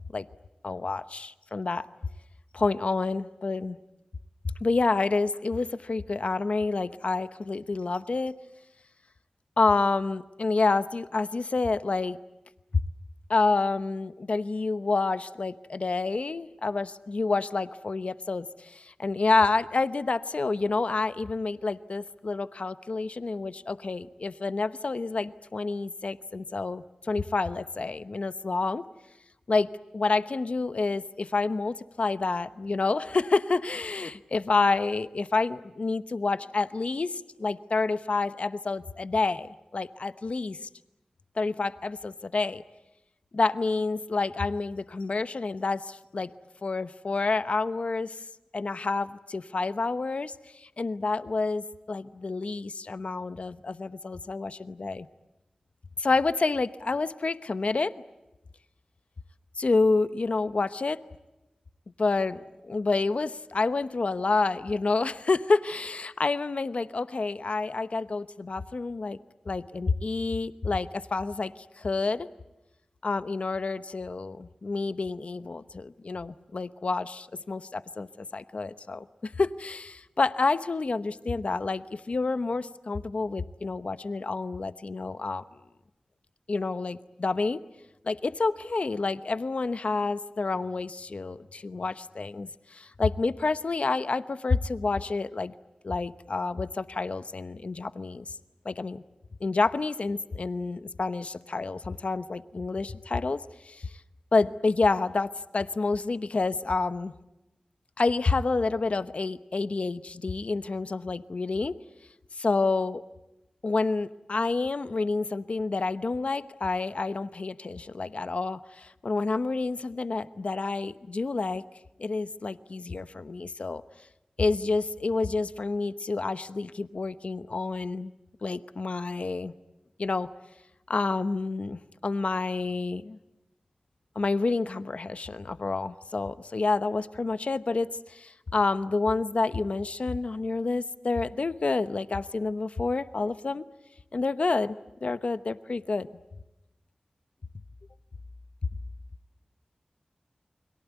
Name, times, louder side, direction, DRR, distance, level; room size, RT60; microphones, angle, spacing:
voice 1, 0.6-1.9 2.5-3.8 4.6-8.3 9.6-12.2 13.3-28.8 29.5-29.7 29.9-40.6 41.4-42.6 43.3-46.3 46.6-48.2 48.5-55.1 56.0-57.9 59.6-61.0 62.0-69.2 69.5-72.3 73.0-85.4 86.5-87.6 88.0-95.5 95.8-98.3 98.6-99.0 99.4-103.4 103.6-103.9 104.3-107.1 108.0-111.8 112.3-113.0 113.6-121.6 122.0-123.8 124.4-128.1 128.4-129.5 130.0-130.3 130.9-133.2 134.1-143.6 144.1-146.1, left 3 dB, 60° left, 13 dB, 0.9 m, -28 dB
29.5 x 22.5 x 8.3 m, 0.95 s
wide cardioid pair, 70°, 2 cm